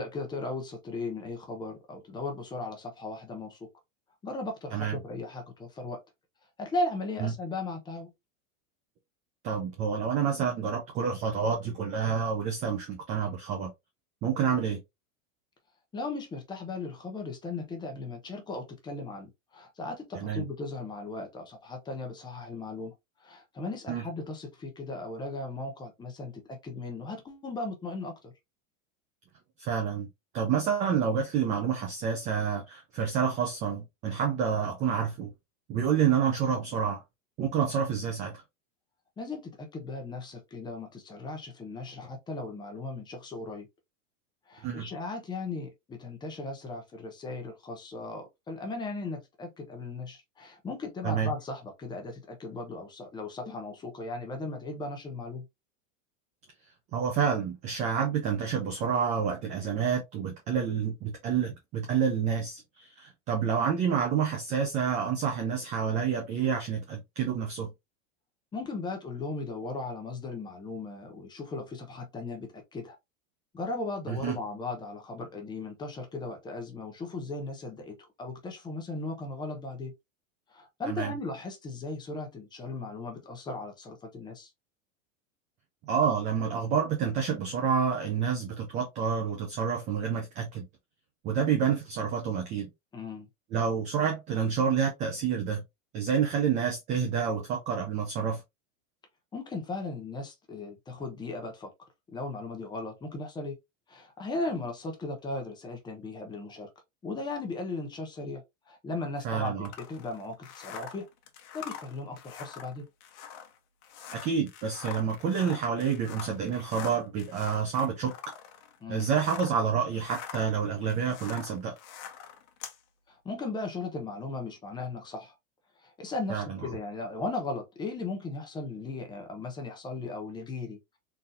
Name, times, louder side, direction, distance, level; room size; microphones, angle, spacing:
voice 1, 0.0-3.7 4.2-6.0 6.6-8.1 15.9-22.9 23.2-28.3 39.2-43.7 44.5-55.4 68.5-73.0 73.5-79.9 80.5-84.5 92.9-93.3 99.3-101.7 102.1-103.5 103.9-106.7 107.0-111.1 111.5-112.9 118.8-119.1 123.1-125.3 125.8-131.0, left 3 dB, 10° left, 0.7 m, -37 dB
voice 2, 9.4-13.7 14.2-14.8 20.1-20.4 23.9-24.0 29.6-30.1 30.3-35.3 35.7-37.0 37.4-38.4 44.6-44.9 51.0-51.3 56.9-67.7 74.1-74.4 80.9-81.1 85.8-90.7 91.2-92.7 93.5-95.6 95.9-98.4 109.2-109.7 114.1-118.1 118.9-121.7 126.3-126.6, right 7 dB, 20° right, 0.3 m, -28 dB
sound 1, 109.6-119.6 119.9-122.8, left 9 dB, 60° left, 1.1 m, -44 dB
3.9 x 2.7 x 2.5 m
supercardioid pair, 155°, 39 cm